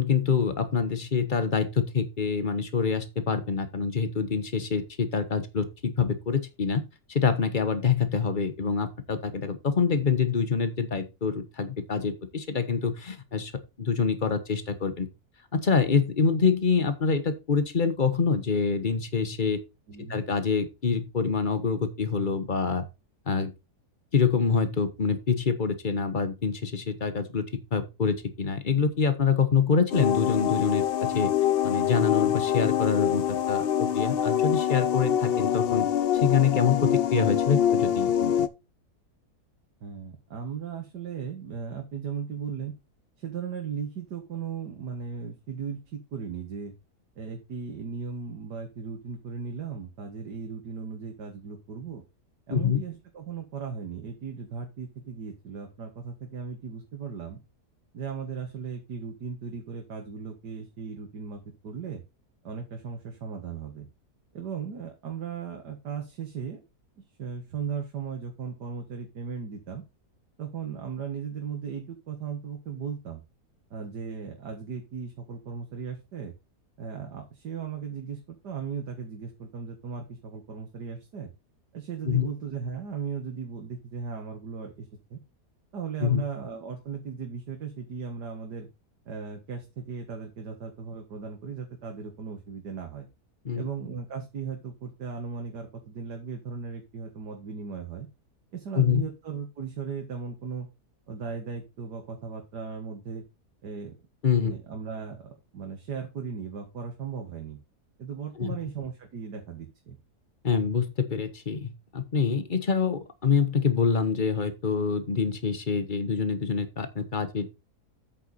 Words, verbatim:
কিন্তু আপনাদের সে তার দায়িত্ব থেকে মানে সরে আসতে পারবে না। কারণ যেহেতু দিন শেষে সে তার কাজগুলো ঠিকভাবে করেছে কিনা সেটা আপনাকে আবার দেখাতে হবে এবং আপনারটাও তাকে দেখাবে। তখন দেখবেন যে দুই জনের যে দায়িত্ব থাকবে কাজের প্রতি সেটা কিন্তু আ স দুজনই করার চেষ্টা করবেন। আচ্ছা এর এর মধ্যে কি আপনারা এটা করেছিলেন কখনো? যে দিন শেষে সে হুম। তার কাজে কি পরিমাণ অগ্রগতি হলো বা আ কিরকম হয়তো মানে পিছিয়ে পড়েছে না বা দিন শেষে সে তার কাজগুলো ঠিকঠাক করেছে কিনা? এগুলো কি আপনারা কখনো করেছিলেন? দুজন দুজনের কাছে মানে জানানোর বা শেয়ার করার মতো একটা প্রক্রিয়া? আর যদি শেয়ার করে থাকেন তখন সেখানে কেমন প্রতিক্রিয়া হয়েছিল একটু যদি বলতেন? হ্যাঁ, আমরা আসলে আ আপনি যেমনটি বললেন, সে ধরনের লিখিত কোনো মানে শিডিউল ঠিক করিনি যে, এ একটি নিয়ম বা একটি রুটিন করে নিলাম। কাজের এই রুটিন অনুযায়ী কাজগুলো করব। হু, হু। এমনটি আসলে কখনো করা হয়নি। এটির ঘাটতি থেকে গিয়েছিল। আপনার কথা থেকে আমি এটি বুঝতে পারলাম যে, আমাদের আসলে একটি রুটিন তৈরি করে কাজগুলোকে সেই রুটিন মাফিক করলে অনেকটা সমস্যার সমাধান হবে। এবং আ আমরা আ কাজ শেষে স সন্ধ্যার সময় যখন কর্মচারী পেমেন্ট দিতাম, তখন আমরা নিজেদের মধ্যে এইটুক কথা অন্ততপক্ষে বলতাম আ যে, "আজকে কি সকল কর্মচারী আসছে?" অ্যা আ সেও আমাকে জিজ্ঞেস করত, আমিও তাকে জিজ্ঞেস করতাম যে, "তোমার কি সকল কর্মচারী আসছে?" আ সে হু, যদি হু, বলত যে, "হ্যাঁ," আমিও যদি ব দেখি যে, "হ্যাঁ, আমারগুলো এসেছে।" তাহলে হু, হু। আমরা আ অর্থনৈতিক যে বিষয়টা সেটি আমরা আমাদের অ্যা ক্যাশ থেকে তাদেরকে যথাযথভাবে প্রদান করি যাতে তাদেরও কোনো অসুবিধে না হয়। হুম, এবং আ কাজটি হয়তো করতে আনুমানিক আর কতদিন লাগবে এ ধরনের একটি হয়তো মত বিনিময় হয়। এছাড়া হু, হু, বৃহত্তর পরিসরে তেমন কোনো দায়-দায়িত্ব বা কথাবার্তার মধ্যে এ হু, হু। উম আমরা আহ, মানে শেয়ার করিনি বা করা সম্ভব হয়নি। কিন্তু হ্যাঁ। বর্তমানে এই সমস্যাটি দেখা দিচ্ছে। হ্যাঁ, বুঝতে পেরেছি। আপনি এছাড়াও আমি আপনাকে বললাম যে হয়তো দিন শেষে যে দুজনে দুজনের কা কাজের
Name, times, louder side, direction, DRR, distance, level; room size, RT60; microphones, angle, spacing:
voice 1, 0.0-6.8 7.1-13.5 13.8-15.1 15.5-19.6 20.1-22.8 23.3-23.5 24.1-31.3 31.6-35.9 36.2-38.5 52.5-52.8 82.0-82.3 86.0-86.2 93.4-93.7 98.7-99.0 104.2-104.6 108.4-108.6 110.4-117.5, left 5 dB, 35° left, 11 dB, 1.3 m, -26 dB
voice 2, 19.9-20.2 39.8-42.7 43.2-46.7 47.2-52.0 52.5-57.4 57.9-62.0 62.4-63.9 64.3-66.6 67.2-69.8 70.4-73.2 73.7-76.3 76.8-81.3 81.7-85.2 85.7-88.7 89.1-93.1 93.6-98.1 98.5-100.7 101.1-103.2 103.6-104.0 104.4-107.6 108.0-110.0, right 6 dB, 85° right, 4 dB, 2.2 m, -37 dB
sound 1, 29.9-38.5, left 10 dB, 60° left, 0.6 m, -25 dB
8.4 x 7.1 x 4.2 m, 0.25 s
omnidirectional pair, 1.7 m